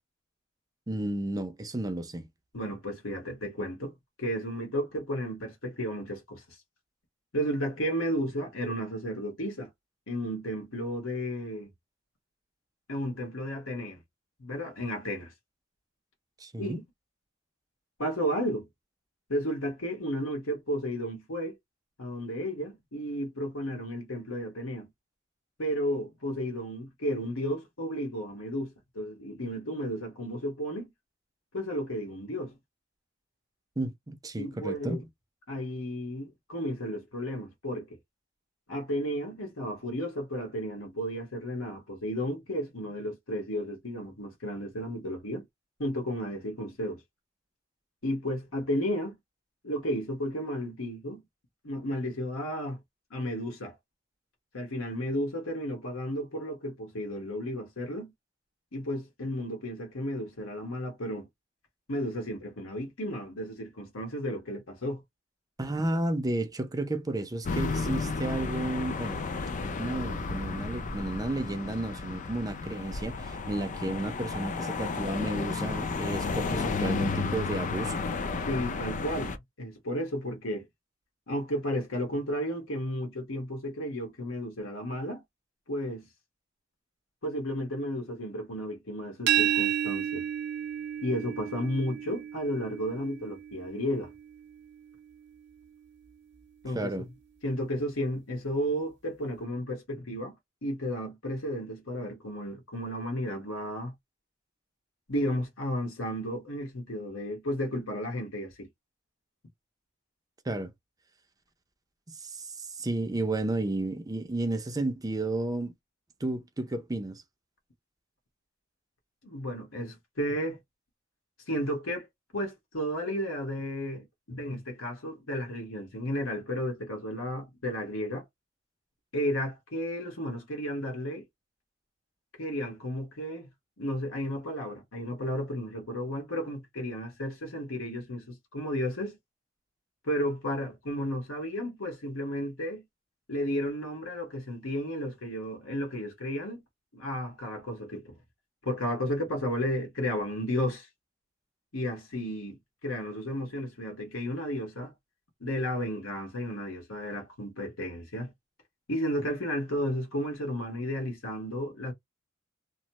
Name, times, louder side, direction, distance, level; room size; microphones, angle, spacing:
voice 1, 0.9-2.3 16.4-16.8 33.8-35.0 65.6-69.2 69.6-77.9 96.7-97.1 110.5-110.7 112.2-115.7 116.2-117.2, right 2 dB, 20° right, 0.5 m, -32 dB
voice 2, 2.5-3.9 4.2-6.4 7.3-9.7 10.1-11.7 12.9-14.0 14.4-15.3 16.6-16.8 18.0-18.7 19.3-21.5 22.0-24.9 25.6-30.9 31.5-32.5 34.4-35.0 35.5-38.0 38.7-45.4 45.8-47.0 48.0-49.1 49.6-51.2 51.6-52.8 53.1-53.7 54.5-58.1 58.7-61.3 61.9-65.0 78.5-80.7 81.3-85.2 85.7-86.1 87.2-90.2 91.0-94.1 96.6-96.9 97.4-100.3 100.6-103.9 105.1-108.7 119.2-120.6 121.5-122.1 122.3-128.2 129.1-131.2 132.4-133.5 133.8-139.2 140.0-142.8 143.3-146.6 146.9-148.1 148.6-150.9 151.7-154.9 155.4-158.3 158.9-161.9, equal, 90° left, 1.3 m, -33 dB
sound 1, 67.5-79.4, left 4 dB, 40° left, 0.4 m, -33 dB
sound 2, 89.3-95.0, right 10 dB, 60° right, 0.6 m, -32 dB
3.0 x 2.0 x 2.9 m
head